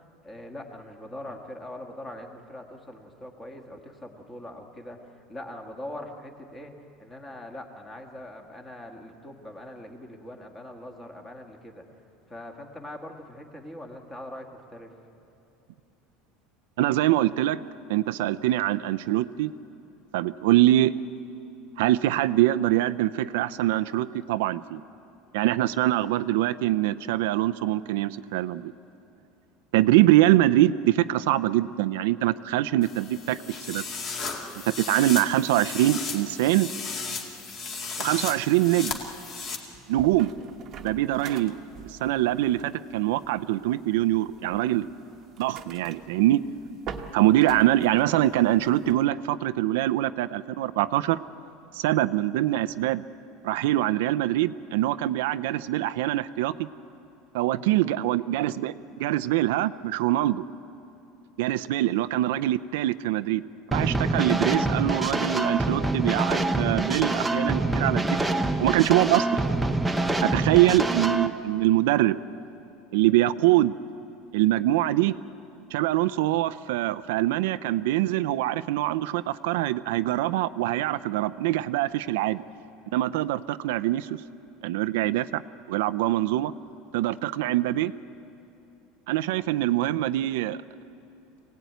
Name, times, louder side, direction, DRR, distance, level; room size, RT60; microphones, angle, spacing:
voice 1, 0.2-6.7 7.0-11.8 12.3-14.9, left 1 dB, 10° left, 3 dB, 1.8 m, -42 dB
voice 2, 16.8-17.6 17.9-19.5 20.1-21.0 21.8-24.8 25.3-28.7 29.7-33.4 33.7-33.8 34.5-36.7 38.0-39.0 39.9-40.3 40.8-41.5 41.8-44.9 45.4-46.4 47.1-51.2 51.7-53.0 53.4-56.7 57.3-58.7 59.0-60.4 61.4-68.2 68.6-69.3 70.2-72.2 72.9-73.7 74.3-75.1 75.7-82.4 82.9-84.2 84.6-85.4 85.7-86.5 86.9-87.9 89.1-90.6, right 15 dB, 75° right, 13 dB, 0.6 m, -24 dB
sound 1, 32.8-39.6, left 4 dB, 30° left, 2.2 m, -35 dB
sound 2, 39.7-48.9, right 6 dB, 30° right, 1.2 m, -45 dB
sound 3, 63.7-71.3, right 2 dB, 5° right, 0.7 m, -25 dB
25.5 x 18.0 x 9.3 m, 2.8 s
cardioid pair, 180°, 0 cm